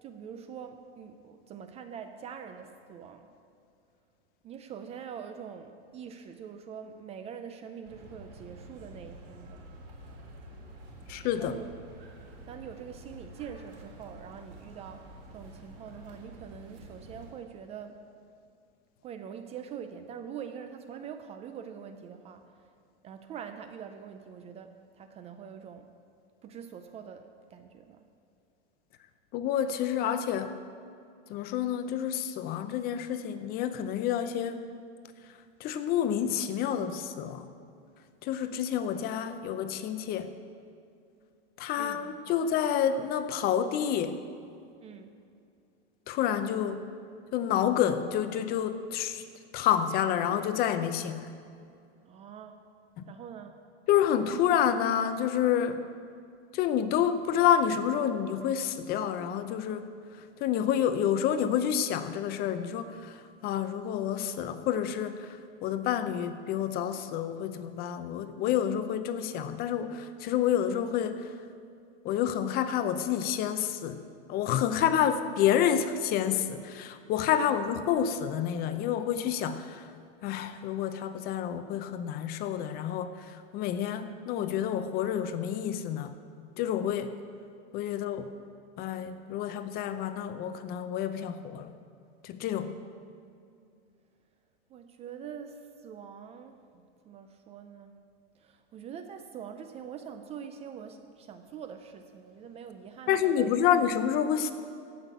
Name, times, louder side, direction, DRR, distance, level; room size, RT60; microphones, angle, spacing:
voice 1, 0.0-3.3 4.4-9.6 11.4-11.7 12.5-18.0 19.0-22.7 23.0-25.9 26.4-28.1 41.8-42.4 44.8-45.1 52.0-52.6 53.1-53.6 77.3-77.6 92.8-92.9 93.2-93.3 94.7-97.9 98.3-103.8, right 7 dB, 20° right, 7 dB, 0.5 m, -44 dB
sound 1, 7.8-17.3, right 1 dB, 60° right, 3.8 m, -49 dB
voice 2, 11.1-11.6 29.3-30.6 31.3-34.7 35.3-37.5 38.2-40.3 41.6-44.2 46.1-46.9 47.3-49.2 49.5-51.3 53.0-53.1 53.9-55.8 56.5-59.9 60.2-71.3 72.0-74.0 74.3-79.9 80.2-86.1 86.6-87.2 87.7-88.3 88.8-91.7 92.2-92.7 103.1-104.5, left 9 dB, 30° left, 10 dB, 0.6 m, -29 dB
15.0 x 5.9 x 9.0 m, 2.4 s
supercardioid pair, 145°, 33 cm